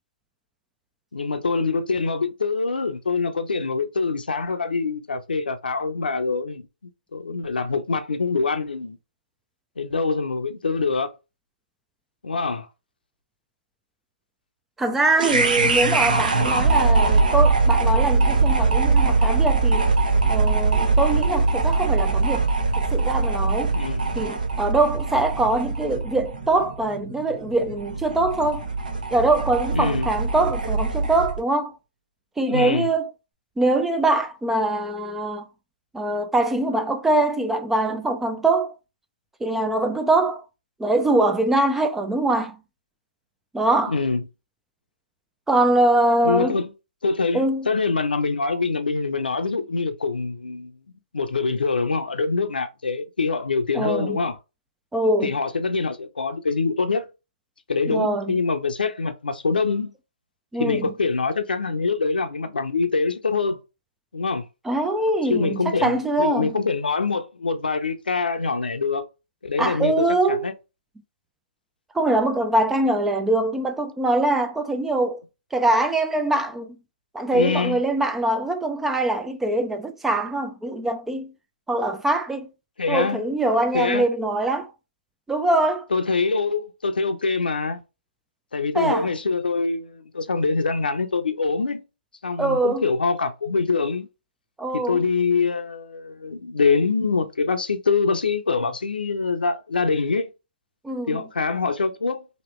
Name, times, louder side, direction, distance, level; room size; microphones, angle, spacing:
voice 1, 1.1-6.6 7.1-9.0 9.8-11.1 12.2-12.7 23.7-24.1 29.7-30.1 32.5-32.9 43.9-44.3 46.2-46.7 47.0-50.8 51.1-54.4 55.2-57.1 57.7-59.9 60.6-63.6 64.1-64.4 65.2-69.1 69.4-70.5 77.3-77.8 82.8-83.2 83.7-84.1 85.9-87.8 88.5-91.8 92.2-94.1 94.7-100.3 101.1-102.3, left 4 dB, 85° left, 0.6 m, -24 dB
voice 2, 14.8-19.9 20.3-22.5 22.8-23.7 24.2-28.7 29.1-31.7 32.4-33.1 33.6-35.4 35.9-38.7 39.4-40.4 40.8-42.6 43.5-43.9 45.5-46.6 47.3-47.7 53.7-54.2 54.9-55.4 57.9-58.4 60.5-60.8 64.6-66.5 69.6-70.5 71.9-75.2 75.5-76.8 77.1-81.3 81.7-82.5 82.9-84.7 85.3-85.9 88.7-89.1 92.4-92.9 94.6-95.0 100.8-101.2, right 2 dB, 5° right, 0.3 m, -23 dB
sound 1, 15.2-31.4, right 3 dB, 65° right, 1.1 m, -22 dB
3.0 x 2.9 x 3.0 m
hypercardioid pair, 145°, 5 cm